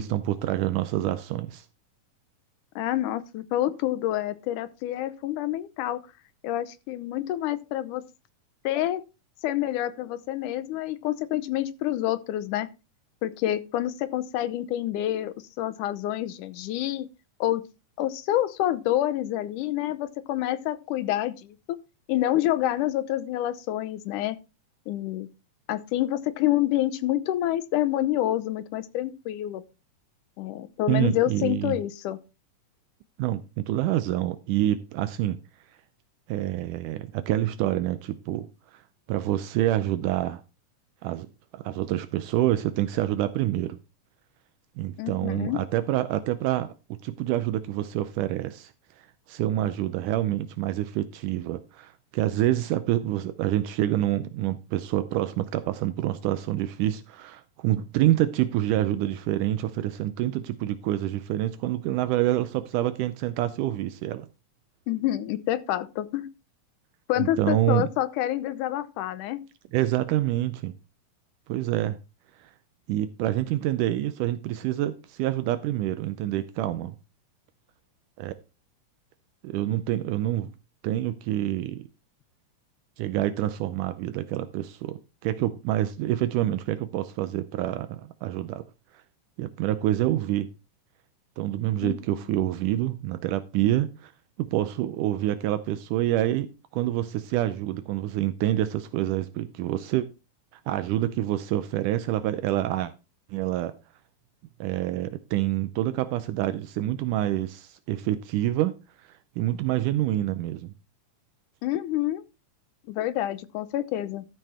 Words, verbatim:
estão por trás das nossas ações. Ah, nossa, você falou tudo. É, terapia é fundamental. Eu acho que muito mais para você ser melhor para você mesma e, consequentemente, para os outros, né? Porque quando você consegue entender as suas razões de agir ou, ou seu, suas dores ali, né? Você começa a cuidar disso e não jogar nas outras relações, né? E assim você cria um ambiente muito mais harmonioso, muito mais tranquilo. É, pelo Sim, menos eu e... sinto isso. Não, com toda razão. E, assim, é, aquela história, né? Tipo, para você ajudar as, as outras pessoas, você tem que se ajudar primeiro. Então, uhum. até para até para o tipo de ajuda que você oferece ser uma ajuda realmente mais efetiva, que às vezes a, a gente chega num, numa pessoa próxima que está passando por uma situação difícil, com trinta tipos de ajuda diferentes, oferecendo trinta tipos de coisas diferentes, quando na verdade ela só precisava que a gente sentasse e ouvisse ela. Uhum, isso é fato. Quantas então, pessoas só querem desabafar, né? Exatamente. Pois é. E para a gente entender isso, a gente precisa se ajudar primeiro, entender que, calma, é, eu não tenho, eu não tenho que chegar e transformar a vida daquela pessoa. O que é que eu, mas efetivamente, o que é que eu posso fazer para ajudá-la? E a primeira coisa é ouvir. Então, do mesmo jeito que eu fui ouvido na terapia, eu posso ouvir aquela pessoa e aí, quando você se ajuda, quando você entende essas coisas a respeito de você, a ajuda que você oferece, ela, vai, ela, ela é, tem toda a capacidade de ser muito mais efetiva e muito mais genuína mesmo. Uhum. Verdade, com certeza.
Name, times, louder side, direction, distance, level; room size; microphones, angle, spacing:
voice 1, 0.0-1.7 30.9-31.8 33.2-35.4 36.3-38.8 39.1-40.4 41.0-41.3 41.5-43.8 44.8-46.7 47.0-48.7 49.3-64.3 67.2-67.9 69.7-70.7 71.5-72.0 72.4-72.5 72.9-77.0 78.2-78.3 79.4-80.5 80.8-81.9 83.0-88.6 89.4-90.5 91.4-94.1 94.4-100.1 100.7-102.9 103.3-103.7 104.6-108.8 109.4-110.7, right 14 dB, 80° right, 2.1 m, -27 dB
voice 2, 2.8-6.0 6.4-8.0 8.6-9.0 9.4-12.7 13.2-17.1 17.4-17.6 18.0-21.6 22.1-24.4 24.9-25.3 25.7-29.6 30.4-32.2 45.0-45.6 64.9-66.3 67.1-69.4 91.8-92.0 111.6-112.2 112.9-114.3, left 13 dB, 80° left, 2.2 m, -27 dB
12.5 x 6.2 x 4.2 m
omnidirectional pair, 3.7 m